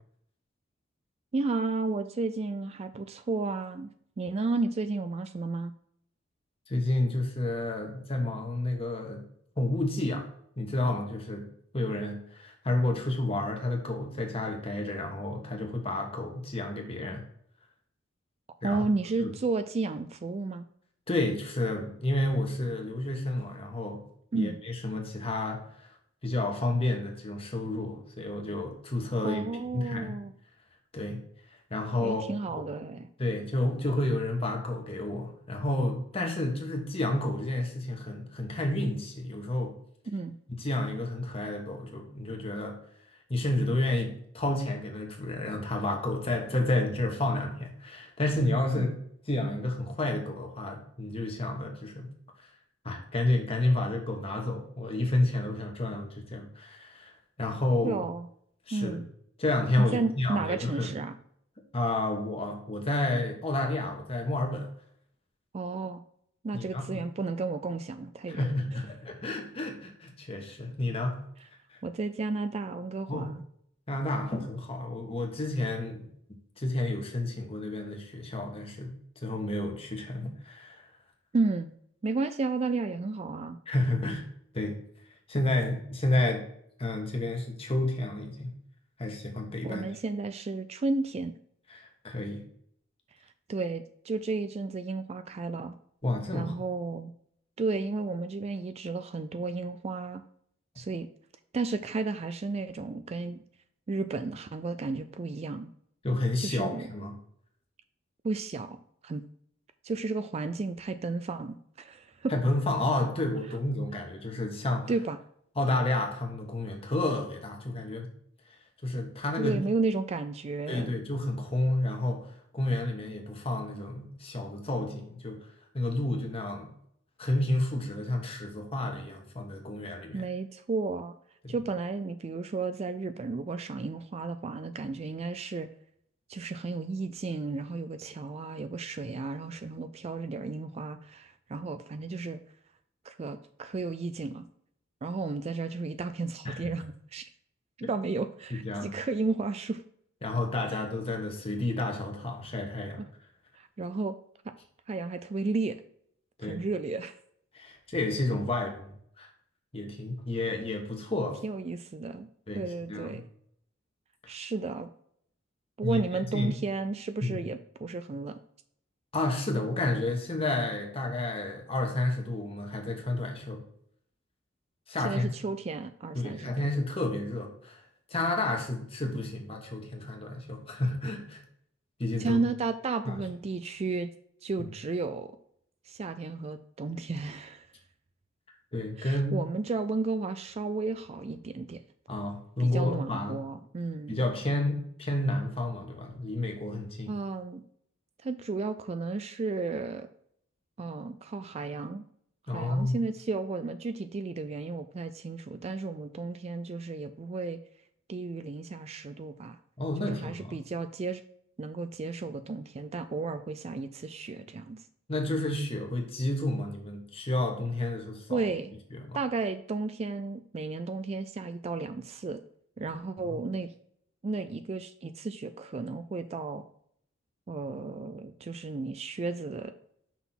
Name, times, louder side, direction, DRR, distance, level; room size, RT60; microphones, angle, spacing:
voice 1, 1.3-3.9 4.2-5.7 18.6-20.7 24.3-24.6 29.2-30.3 32.0-33.1 40.1-40.4 48.8-48.9 57.8-58.3 58.7-59.0 59.8-61.2 65.5-66.0 66.4-68.4 71.8-73.4 81.3-81.7 82.0-83.6 89.6-91.3 93.5-95.8 96.3-97.1 97.6-100.2 100.8-101.1 101.5-103.4 103.9-105.7 106.4-106.9 108.2-108.8 109.0-109.2 109.8-112.3 114.9-115.2 119.4-120.9 130.1-131.1 131.5-135.7 136.3-142.4 143.0-144.4 145.0-147.3 147.9-149.8 150.7-150.8 153.0-153.1 153.6-154.2 154.9-155.8 156.5-157.1 161.4-162.3 162.5-163.2 164.3-164.9 165.8-168.4 175.0-176.7 182.2-184.1 184.4-185.3 185.9-187.7 189.0-191.8 192.6-194.2 197.1-197.6 198.2-200.1 200.8-202.0 202.5-207.6 208.1-209.6 210.0-211.2 211.6-214.8 218.3-218.7 219.1-222.4 222.8-223.7 224.2-226.6 227.5-229.7, right 3 dB, 30° right, 11 dB, 0.3 m, -33 dB
voice 2, 6.7-9.2 9.6-10.3 10.6-11.5 11.7-17.2 18.6-18.8 19.2-19.3 21.1-24.0 24.3-25.9 26.2-29.4 29.7-30.1 30.9-31.2 31.7-32.2 33.2-39.7 40.6-42.8 43.3-49.0 49.3-52.1 52.8-57.1 57.4-58.0 58.7-59.0 59.4-60.9 61.7-64.7 66.5-67.0 68.3-71.2 71.7-71.8 73.1-73.3 73.9-76.1 76.6-78.9 79.2-80.9 83.7-84.2 84.5-84.7 85.3-86.4 86.8-88.5 89.0-89.8 91.7-92.4 96.0-96.5 106.0-107.1 112.3-114.9 115.6-118.1 118.8-119.6 120.7-125.4 125.7-126.7 127.2-130.2 131.4-131.5 146.4-146.6 148.5-149.0 150.2-153.0 156.4-156.6 157.5-159.3 159.7-161.4 162.5-162.6 162.9-163.1 165.8-166.0 166.3-166.5 167.2-167.4 169.1-173.6 174.9-175.3 176.1-177.8 178.1-181.4 182.0-182.4 183.0-183.2 184.6-184.7 188.7-189.4 192.1-193.4 194.1-197.1 202.5-203.0 209.8-210.6 215.1-218.4 218.9-219.2, left 2 dB, 30° left, 2 dB, 1.3 m, -30 dB
5.9 x 3.7 x 5.8 m, 0.67 s
head